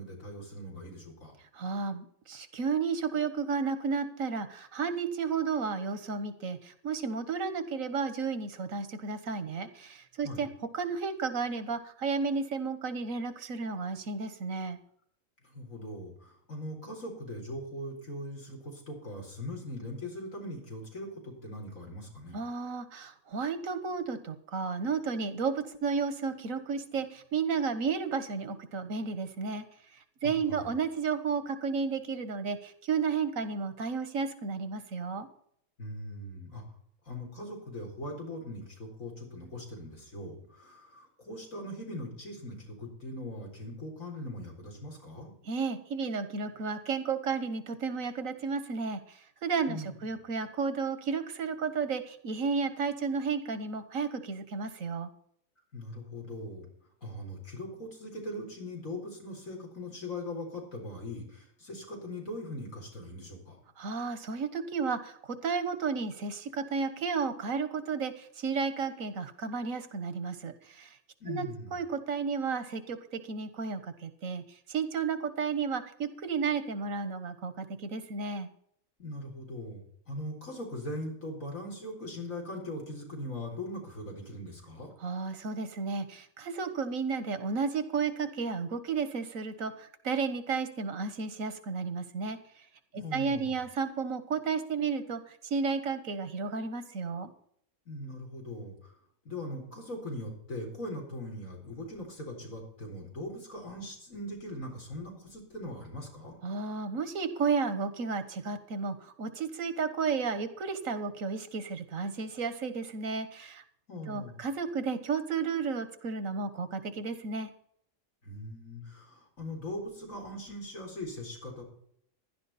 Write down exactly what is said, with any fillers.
で対応するのがいいでしょうか？ああ、急に食欲がなくなったら、半日ほどは様子を見て、もし戻らなければ獣医に相談してくださいね。そしはい。て他の変化があれば、早めに専門家に連絡するのが安心ですね。なるほど。あの、家族で情報を共有するコツとか、スムーズに連携するために気をつけることって何かありますかね？ああ、ホワイトボードとかノートに動物の様子を記録して、みんなが見える場所に置くと便利ですね。全員が同はいはい。じ情報を確認できるので、急な変化にも対応しやすくなりますよ。うーん。あ、あの、家族でホワイトボードに記録をちょっと残してるんですよ。こうしたあの日々の小さな記録っていうのは健康管理にも役立ちますか？ええ、日々の記録は健康管理にとても役立ちますね。普段の食うん。欲や行動を記録することで、異変や体調の変化にも早く気づけますよ。なるほど。ああの、記録を続けてるうちに動物の性格の違いが分かった場合、接し方にどういうふうに活かしたらいいんでしょうか？ああ、そういう時は個体ごとに接し方やケアを変えることで、信頼関係が深まりやすくなります。人うん。懐っこい個体には積極的に声をかけて、慎重な個体にはゆっくり慣れてもらうのが効果的ですね。なるほど。あの、家族全員とバランスよく信頼関係を築くにはどんな工夫ができるんですか？ああ、そうですね。家族みんなで同じ声かけや動きで接すると、誰に対しても安心しやすくなりますね。餌やりやは散歩も交代してみると、信頼関係が広がりますよ。うん、なるほど。では、あの、家族によって声のトーンや動きの癖が違っても、動物が安心できる、なんかそんなコツってのはありますか？ああ、もし声や動きが違っても、落ち着いた声やゆっくりした動きを意識すると安心しやすいですね。と、家ああ、族で共通ルールを作るのも効果的ですね。うーん。あの、動物が安心しやすい接し方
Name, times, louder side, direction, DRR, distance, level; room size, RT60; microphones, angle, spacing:
voice 1, 0.0-1.3 10.2-10.4 15.4-22.4 30.2-30.7 35.8-36.6 37.0-45.3 49.7-49.9 55.7-56.7 57.0-63.6 71.2-71.8 79.0-84.9 92.9-93.6 97.9-99.0 99.2-106.4 113.9-114.3 118.2-121.6, left 1 dB, 90° left, 0 dB, 4.7 m, -40 dB
voice 2, 1.5-10.5 10.7-14.8 22.3-29.6 29.9-35.3 45.4-55.1 63.8-71.0 71.3-71.5 71.7-74.4 74.7-78.5 85.0-92.4 92.9-97.3 106.4-113.6 114.1-117.5, right 5 dB, 85° right, 11 dB, 1.7 m, -33 dB
16.0 x 11.5 x 4.2 m, 0.68 s
omnidirectional pair, 1.4 m